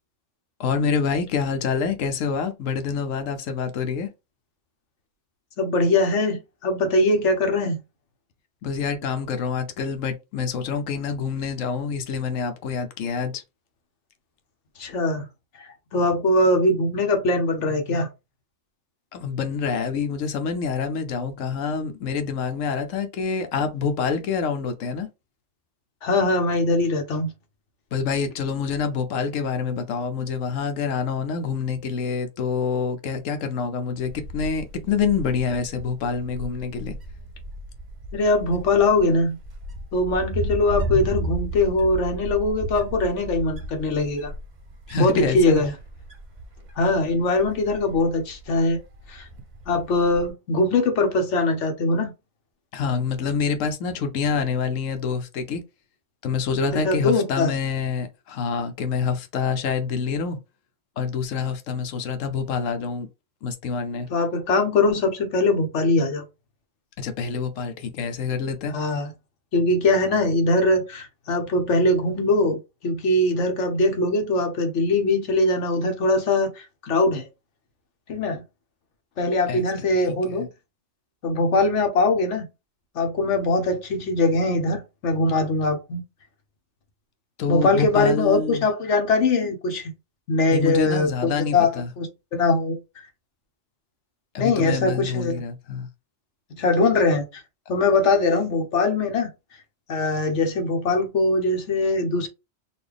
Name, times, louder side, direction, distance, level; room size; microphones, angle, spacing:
voice 1, 0.6-4.1 8.6-13.4 19.1-25.1 27.9-36.9 44.9-45.6 52.7-55.6 56.2-60.4 61.0-63.1 63.4-64.1 67.0-68.8 79.5-80.5 87.4-88.7 90.5-91.9 94.3-95.9, left 5 dB, 80° left, 1.1 m, -27 dB
voice 2, 5.6-7.8 14.8-15.3 15.6-18.1 26.0-27.3 38.1-39.4 39.9-44.3 44.9-45.7 46.8-48.8 49.1-49.3 49.7-52.1 56.7-57.5 64.1-66.2 68.7-69.1 69.5-72.6 72.8-77.3 78.1-78.4 79.2-80.5 81.2-82.5 82.9-86.0 87.5-89.9 90.3-91.7 92.0-93.0 94.4-95.4 96.5-97.4 97.7-99.3 99.9-102.3, left 2 dB, 65° left, 1.2 m, -22 dB
Wind, 34.0-50.3, right 1 dB, 45° right, 0.7 m, -35 dB
4.1 x 2.5 x 3.3 m
omnidirectional pair, 1.3 m